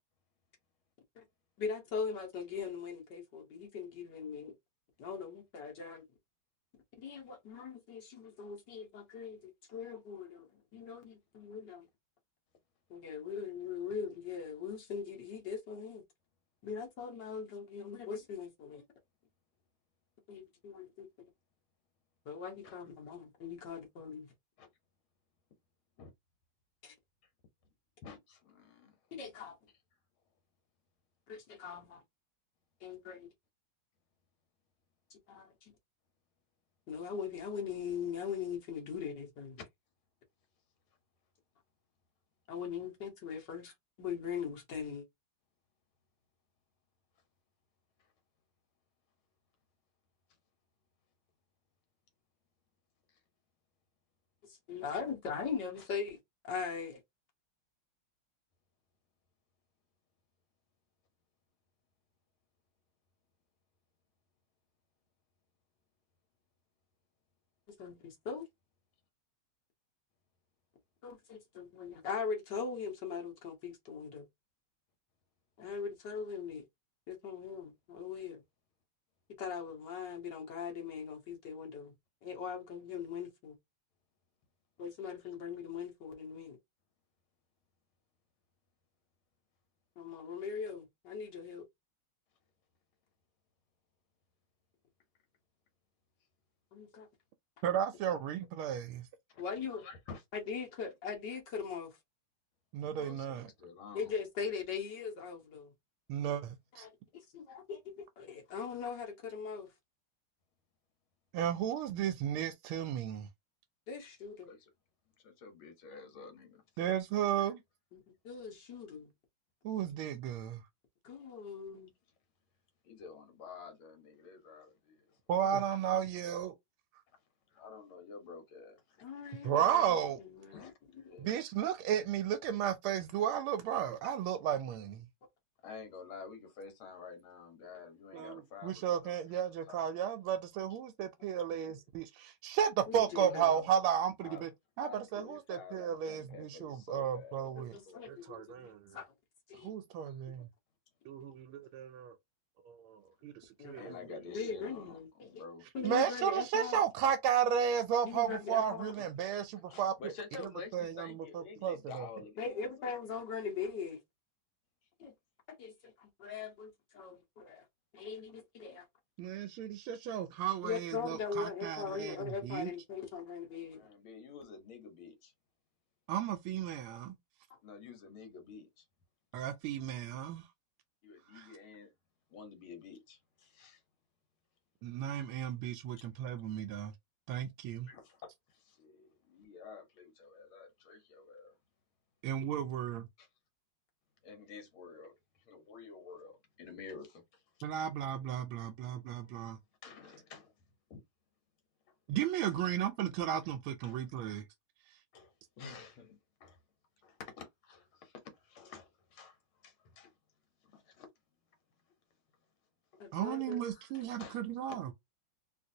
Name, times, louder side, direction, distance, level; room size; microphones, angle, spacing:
voice 1, 1.6-4.5 5.0-6.0 7.0-11.9 12.9-16.0 16.6-18.8 20.3-21.1 22.3-24.3 26.8-26.9 29.1-29.6 31.3-32.0 32.8-33.3 35.1-35.7 36.9-39.6 42.5-43.7 44.0-45.1 54.7-56.2 56.4-57.0 67.7-68.5 71.0-74.3 75.6-76.6 77.1-78.4 79.4-81.9 82.2-83.6 84.8-86.6 90.0-91.7 96.7-97.1 99.4-99.8 100.3-102.0 103.9-105.7 106.7-109.7 113.9-114.5 117.9-119.1 121.0-121.9 125.5-125.6 129.0-130.7 131.1-131.2 141.3-141.5 142.9-143.6 147.6-149.1 149.5-149.7 153.6-155.3 155.7-156.8 158.0-158.9 162.4-164.0 165.0-165.1 165.5-167.7 167.9-168.9 170.6-173.8 213.0-213.6, left 6 dB, 60° left, 1.8 m, -41 dB
voice 2, 28.0-29.0 39.6-39.7 53.1-53.2 55.8-55.9 99.3-99.4 99.8-100.2 102.8-104.1 114.5-114.7 115.2-116.6 117.4-117.5 122.8-125.2 127.1-127.2 127.5-129.1 130.5-131.4 135.6-139.8 142.9-143.6 144.2-144.4 144.8-147.4 147.9-148.1 150.1-150.2 153.7-155.7 159.3-163.0 173.6-175.3 177.6-178.9 181.0-181.9 182.3-183.8 186.0-186.1 187.9-191.6 193.2-193.3 194.2-197.6 199.1-199.5 199.8-200.6 200.9-201.0 201.9-202.0 202.5-202.6 203.2-203.3 203.8-204.1 205.1-206.6 207.0-210.1 210.6-211.1 212.9-213.1 213.6-214.9, left 5 dB, 75° left, 2.0 m, -50 dB
voice 3, 97.6-99.1 102.7-103.5 106.1-106.9 111.3-113.3 116.8-117.6 119.6-120.6 125.3-126.5 129.4-130.2 131.2-135.0 138.1-144.5 144.8-147.8 148.1-149.0 149.6-150.5 151.1-152.2 152.7-153.9 155.8-159.9 160.7-162.1 169.2-172.7 176.1-177.1 179.3-180.5 181.3-181.5 184.8-186.9 187.3-187.9 192.2-193.1 197.6-199.6 202.1-204.4 204.9-205.0 213.1-214.9, right 9 dB, 85° right, 1.4 m, -34 dB
3.8 x 2.6 x 2.7 m
omnidirectional pair, 2.3 m